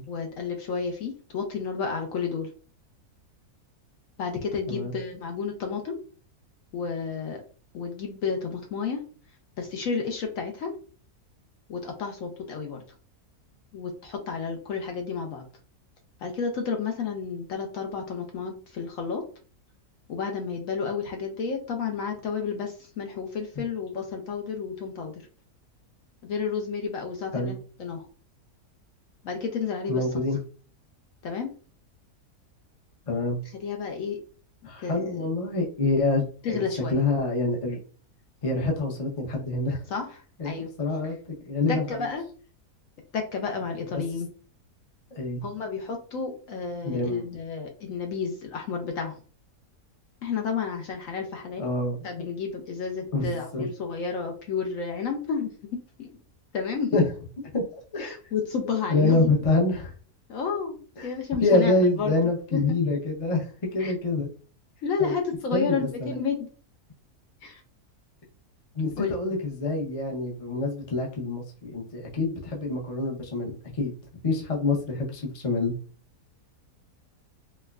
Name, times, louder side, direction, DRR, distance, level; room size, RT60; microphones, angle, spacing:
voice 1, 0.1-2.5 4.2-6.0 6.7-7.4 7.7-9.0 9.6-10.7 11.7-12.8 13.7-15.4 16.2-19.2 20.1-25.2 26.2-28.1 29.2-30.1 31.2-31.5 33.5-34.2 34.8-35.3 36.4-37.0 39.9-40.7 41.7-42.3 43.1-44.3 45.4-49.2 50.2-51.6 52.0-55.5 56.0-56.2 56.5-57.0 58.0-59.3 60.3-62.2 62.5-62.6 63.8-63.9 64.8-66.5 67.4-67.6 69.0-69.2, left 5 dB, 70° left, 3 dB, 0.9 m, -31 dB
voice 2, 29.9-30.4 33.1-33.4 34.6-37.8 38.4-39.8 40.4-41.1 41.5-42.1 45.2-45.4 46.8-47.2 51.6-52.0 53.1-53.7 56.9-57.1 57.5-57.6 57.9-58.2 58.9-59.9 61.0-61.1 61.4-64.3 65.0-65.1 65.5-66.2 68.7-73.9 74.2-75.7, left 2 dB, 35° left, 0 dB, 0.6 m, -26 dB
4.4 x 2.1 x 2.3 m, 0.39 s
omnidirectional pair, 1.6 m